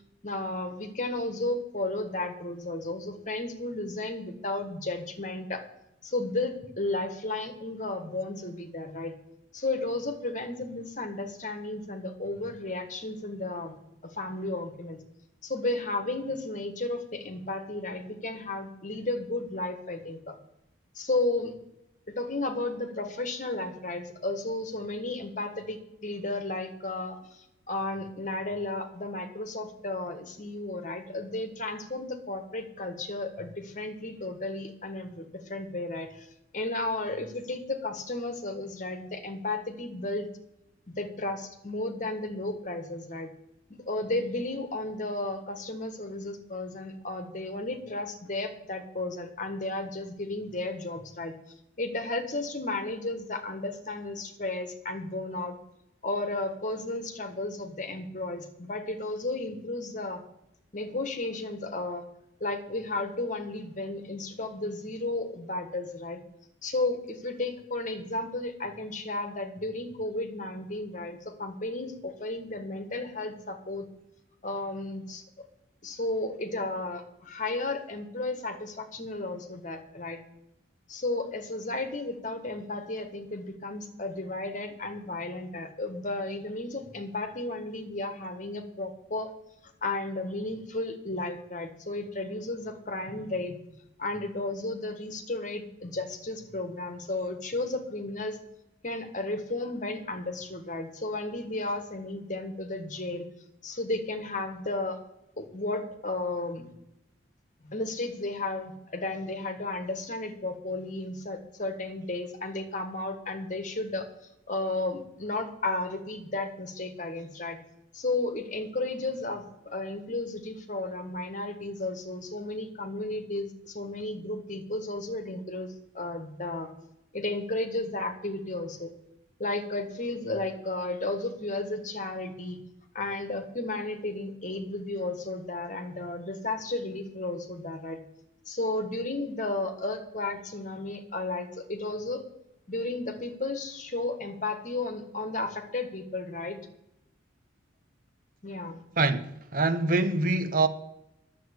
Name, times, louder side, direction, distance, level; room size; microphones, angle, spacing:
voice 1, 0.2-5.6 6.0-9.1 9.5-13.8 14.0-15.0 15.4-20.4 20.9-21.5 22.1-36.3 36.5-40.3 40.9-43.3 43.7-51.3 51.8-55.6 56.0-60.2 60.7-62.0 62.4-66.2 66.6-73.8 74.4-75.2 75.8-80.2 80.9-89.3 89.8-93.7 94.0-98.4 98.8-103.3 103.6-105.0 105.4-106.7 107.6-114.1 114.5-117.6 117.9-126.7 127.1-128.9 129.4-132.6 132.9-138.0 138.5-142.2 142.7-146.6 148.4-148.8, left 2 dB, 40° left, 1.6 m, -33 dB
voice 2, 149.0-150.7, right 3 dB, 45° right, 0.8 m, -25 dB
11.0 x 7.5 x 8.8 m
head